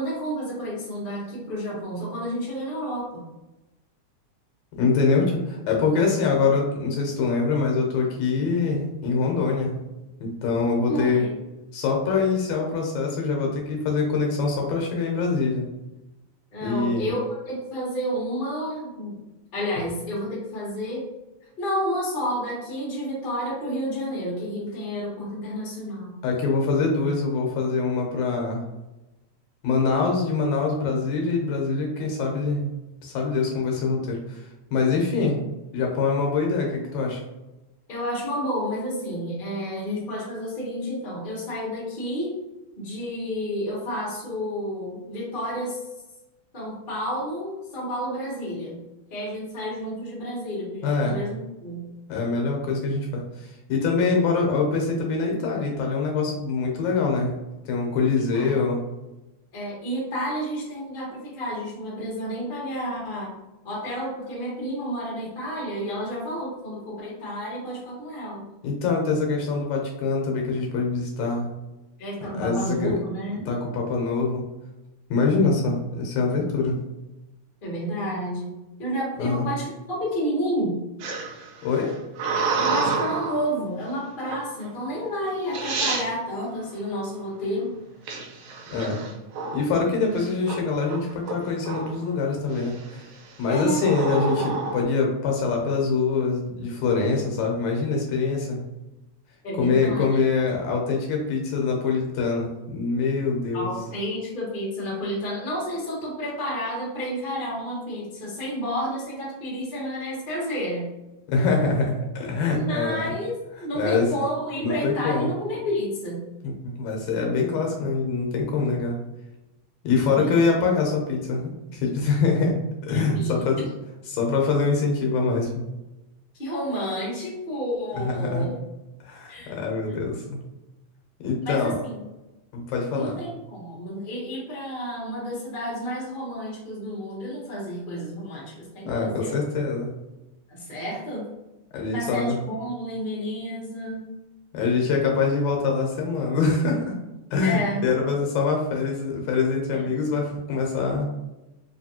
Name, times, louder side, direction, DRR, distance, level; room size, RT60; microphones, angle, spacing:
voice 1, 0.0-3.1 10.8-11.3 16.5-19.1 19.5-21.0 21.6-26.1 37.9-42.3 42.8-45.8 46.5-48.8 49.1-51.9 58.2-58.7 59.5-63.3 63.6-68.4 72.0-73.5 77.6-78.5 78.8-80.8 82.5-87.7 93.5-93.8 99.4-100.1 103.5-110.9 112.5-113.3 113.6-116.2 120.1-120.3 122.9-123.5 126.4-128.5 129.3-129.5 131.4-131.9 132.9-139.4 140.5-141.3 141.9-144.1 147.4-147.8 149.7-150.0, equal, 40° left, -6 dB, 0.7 m, -30 dB
voice 2, 4.7-9.8 10.2-11.3 11.7-15.7 16.6-17.1 26.2-28.6 29.6-32.7 33.0-34.4 34.7-35.4 35.7-37.2 50.8-51.3 52.1-57.3 57.7-58.8 68.6-71.5 72.4-73.0 73.5-74.4 75.1-76.8 79.2-79.5 81.6-81.9 88.7-89.0 89.5-93.1 93.4-98.7 99.6-103.7 111.3-113.1 113.7-114.1 114.6-115.3 116.4-119.0 119.8-122.6 122.8-123.7 124.1-125.7 128.0-128.5 129.0-130.5 131.2-131.8 132.5-133.2 138.9-140.0 141.7-142.4 144.5-147.0 147.3-151.1, left 4 dB, 75° left, 0 dB, 2.0 m, -24 dB
sound 1, 81.0-83.5 84.3-84.7 85.3-85.4 85.5-86.1 88.1-89.7 90.2-90.6 90.9-92.1 92.6-93.0 93.8-94.8, right 4 dB, 75° right, 1.5 m, -28 dB
4.7 x 2.7 x 2.8 m, 0.99 s
omnidirectional pair, 3.4 m